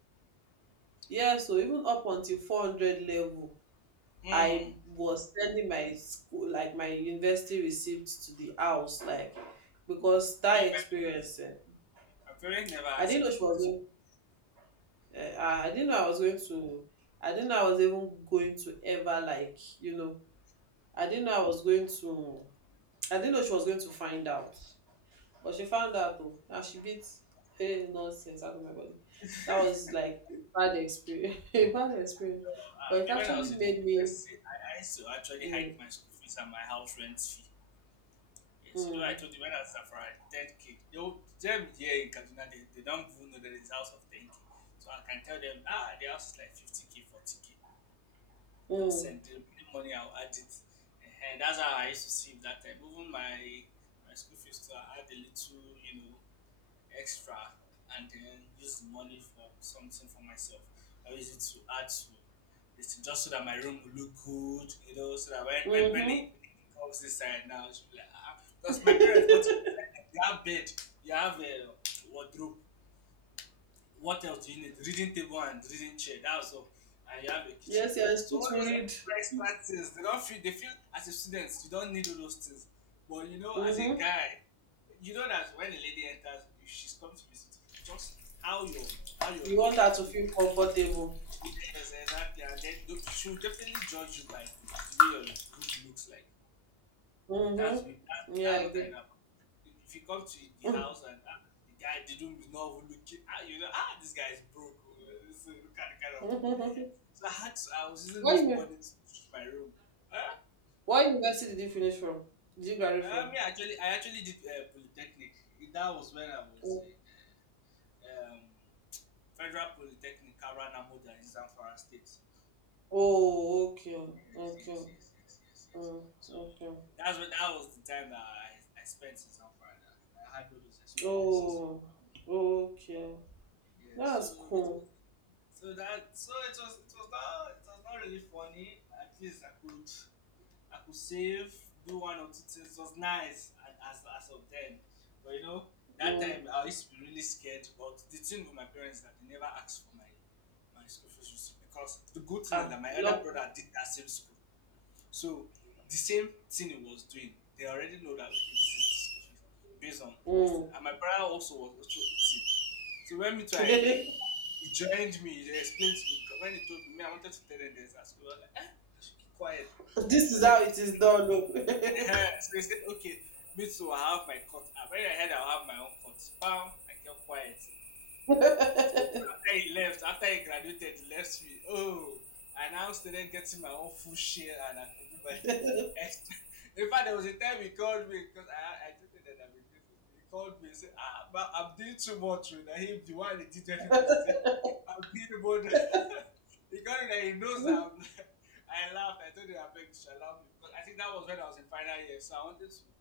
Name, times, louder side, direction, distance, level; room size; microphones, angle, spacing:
voice 1, 1.1-3.5 4.3-9.5 9.9-11.5 13.0-13.8 15.1-16.8 17.2-20.1 21.0-22.4 23.1-24.7 25.4-27.0 27.6-28.9 29.5-32.4 32.9-34.1 35.4-35.7 38.7-39.1 48.7-49.1 65.7-66.2 68.9-69.5 77.7-78.9 79.3-79.4 83.6-84.0 89.4-91.1 91.7-91.9 97.3-97.8 98.3-98.9 100.6-100.8 105.0-105.1 106.2-106.9 108.2-108.6 110.9-112.2 112.6-113.2 116.6-116.8 122.9-124.9 125.7-126.0 126.3-126.8 131.0-131.8 132.3-133.2 134.0-134.8 146.0-146.3 152.5-152.6 153.0-153.2 160.3-160.7 163.7-164.0 170.0-172.1 178.3-179.0 185.4-185.9 193.9-194.7 195.7-195.8 197.6-197.8, right 4 dB, 65° right, 1.2 m, -29 dB
voice 2, 4.2-4.7 9.1-9.2 10.0-10.1 10.5-10.8 12.3-13.5 29.2-29.9 30.3-30.4 32.4-37.4 38.6-44.3 44.8-47.5 48.8-50.5 51.0-53.6 54.1-56.2 56.9-57.5 57.9-60.6 61.0-62.1 62.8-66.3 66.8-69.5 69.8-72.5 73.4-73.5 74.0-76.7 77.1-77.9 78.3-78.8 79.1-82.6 83.1-84.4 85.0-87.5 87.8-88.1 88.4-88.9 89.2-89.6 91.4-94.5 94.9-96.2 97.6-99.0 99.9-101.4 101.8-106.3 106.6-106.8 107.2-109.7 110.1-110.4 113.0-115.3 115.6-116.6 117.1-117.2 118.0-118.5 118.9-119.0 119.4-122.2 124.1-125.0 125.6-125.7 126.2-126.5 127.0-129.8 130.2-130.6 131.1-131.6 133.8-134.8 135.6-140.1 140.7-144.8 145.2-145.7 146.0-150.1 150.8-154.2 155.1-155.4 155.9-157.3 157.6-159.1 159.8-160.2 160.7-162.4 163.1-164.0 164.6-168.7 169.0-169.1 169.4-169.7 170.3-170.5 171.8-173.2 173.5-177.5 179.1-182.2 182.6-185.4 186.0-188.9 189.2-189.6 190.3-193.9 194.9-195.8 196.1-196.2 196.7-202.8, left 9 dB, 85° left, 0.9 m, -40 dB
sound 1, 87.7-95.8, left 5 dB, 65° left, 1.1 m, -37 dB
sound 2, 158.3-159.2 161.9-163.1 163.6-165.1 165.5-167.1, right 1 dB, 85° right, 1.9 m, -35 dB
sound 3, 170.2-186.6, left 1 dB, 15° left, 1.0 m, -51 dB
4.5 x 2.5 x 3.8 m
omnidirectional pair, 1.1 m